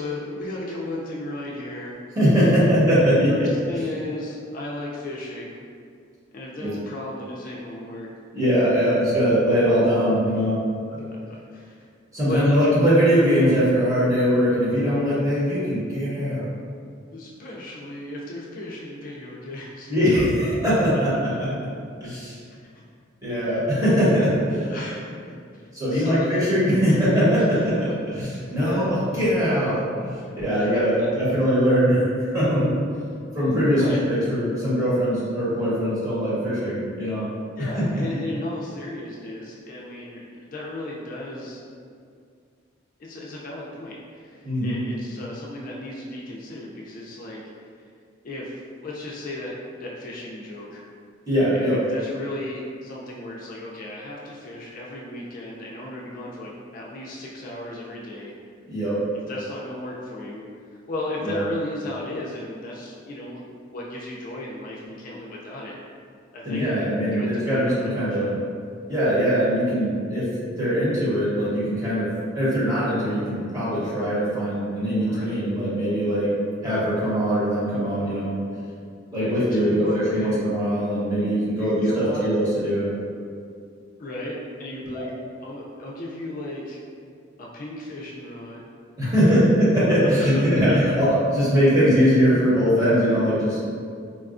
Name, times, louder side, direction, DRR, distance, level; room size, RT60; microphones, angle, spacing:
voice 1, 0.0-2.0 3.3-5.6 6.3-8.1 11.1-11.2 11.5-11.9 12.3-12.7 17.1-19.9 22.7-22.8 24.5-25.6 25.9-26.3 27.4-27.9 28.6-29.0 30.4-31.1 33.7-34.1 37.6-41.6 43.0-47.7 48.2-48.6 48.8-50.8 51.5-58.3 59.1-60.4 60.9-65.8 66.3-66.7 67.1-68.3 75.1-75.4 79.1-80.4 81.6-82.3 84.0-86.8 87.4-88.7 89.3-89.5 90.7-90.8, left 1 dB, 45° left, -4 dB, 0.4 m, -35 dB
voice 2, 2.2-3.5 6.6-6.7 8.3-10.6 10.9-11.0 12.1-16.5 19.9-21.5 22.0-22.4 23.2-24.3 25.7-27.7 28.1-32.7 33.3-37.3 37.7-38.0 44.4-44.8 51.3-51.8 58.7-59.0 61.2-61.4 66.4-68.3 68.9-70.2 70.6-72.1 72.3-76.3 76.6-78.3 79.1-82.9 89.0-93.6, equal, 20° right, -10 dB, 0.9 m, -21 dB
4.0 x 2.2 x 2.4 m, 2.3 s
head